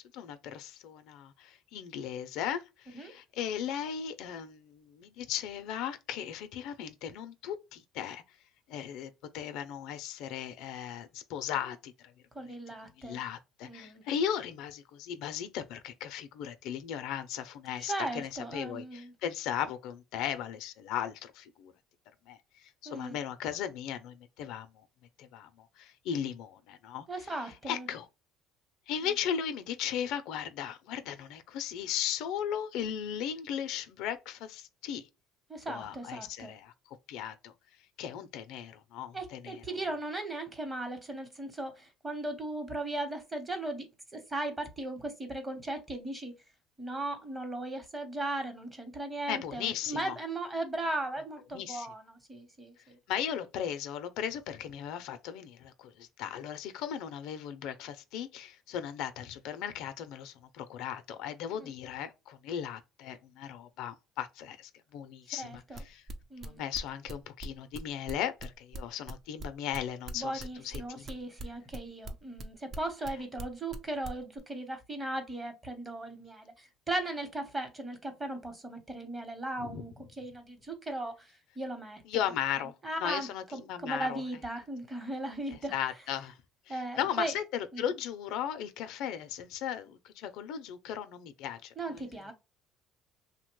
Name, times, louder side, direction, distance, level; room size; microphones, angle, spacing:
voice 1, 0.0-8.2 8.7-11.9 12.4-12.5 13.0-21.7 22.3-24.7 25.2-27.1 27.7-28.1 28.9-35.1 35.7-36.7 37.1-37.5 38.0-39.6 49.3-50.2 51.5-51.9 53.1-66.0 66.4-71.1 79.6-79.9 82.1-82.7 83.0-84.2 85.7-86.4 86.7-92.0, left 9 dB, 75° left, 0.5 m, -37 dB
voice 2, 12.3-13.2 13.6-14.0 17.8-19.1 22.8-23.2 27.1-27.9 35.5-36.5 39.1-43.9 44.1-46.3 46.8-53.0 61.6-61.7 65.3-65.8 66.3-66.6 70.1-82.2 82.8-85.7 86.7-87.3 87.7-87.8 91.8-92.3, right 2 dB, 20° right, 0.9 m, -37 dB
sound 1, 65.6-69.1 69.4-73.1 73.4-73.8 74.0-74.4, right 1 dB, 40° right, 0.6 m, -42 dB
2.8 x 2.1 x 3.0 m
cardioid pair, 115°, 0 cm